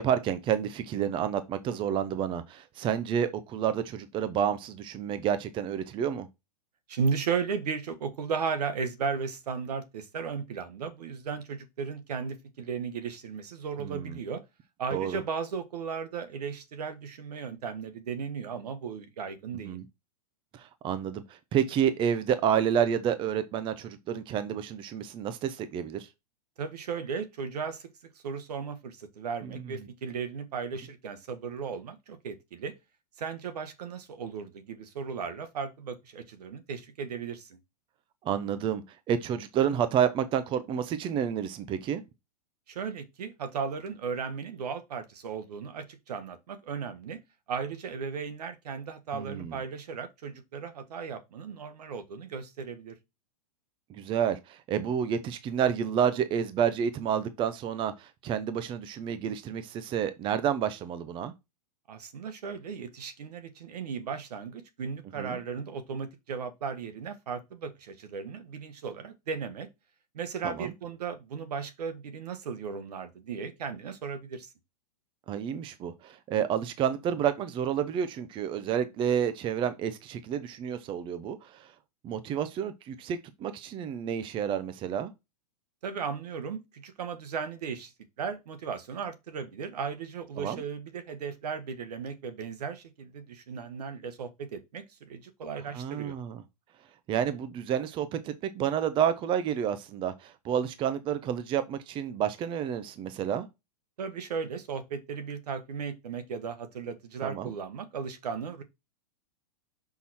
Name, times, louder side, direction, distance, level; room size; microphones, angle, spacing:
voice 1, 0.0-6.3 13.8-14.2 14.9-15.2 19.6-19.8 20.5-26.1 29.4-29.6 38.2-38.8 39.1-42.0 49.1-49.6 53.9-61.3 65.2-65.4 70.4-70.7 75.3-81.7 82.0-85.1 90.4-90.6 95.7-96.4 97.1-103.5 107.2-107.5, right 9 dB, 25° right, 0.8 m, -30 dB
voice 2, 6.9-14.4 14.8-19.8 26.6-27.9 28.2-32.7 33.2-37.6 42.7-47.2 47.5-53.0 61.9-69.7 70.1-74.5 85.8-87.9 88.2-96.2 104.0-108.6, right 6 dB, 75° right, 1.6 m, -36 dB
6.0 x 5.7 x 4.3 m
hypercardioid pair, 140°, 20 cm